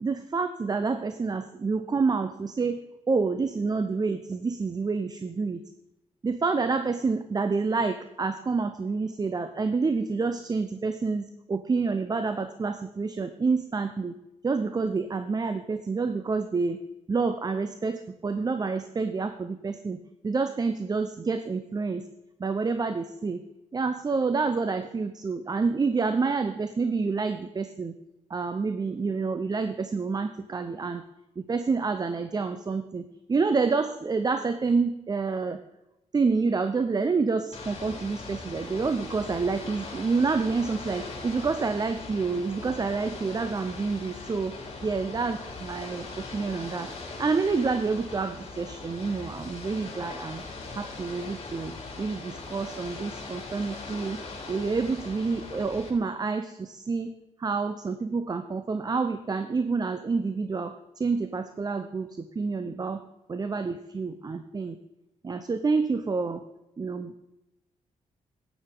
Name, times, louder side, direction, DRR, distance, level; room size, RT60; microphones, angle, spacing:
voice 1, 0.0-2.8 3.1-5.6 6.2-14.1 14.4-16.8 17.1-20.0 20.2-22.0 22.4-23.4 23.7-27.9 28.3-31.0 31.4-35.6 36.1-44.5 44.8-46.9 47.2-50.4 50.7-54.2 54.5-57.1 57.4-63.0 63.3-64.8 65.2-66.4 66.8-67.2, right 4 dB, 30° right, 10 dB, 0.7 m, -28 dB
Ocean / Boat Water vehicle, 37.5-55.9, left 3 dB, 55° left, 3.4 m, -40 dB
12.0 x 9.3 x 3.9 m, 0.90 s
cardioid pair, 80°, 13 cm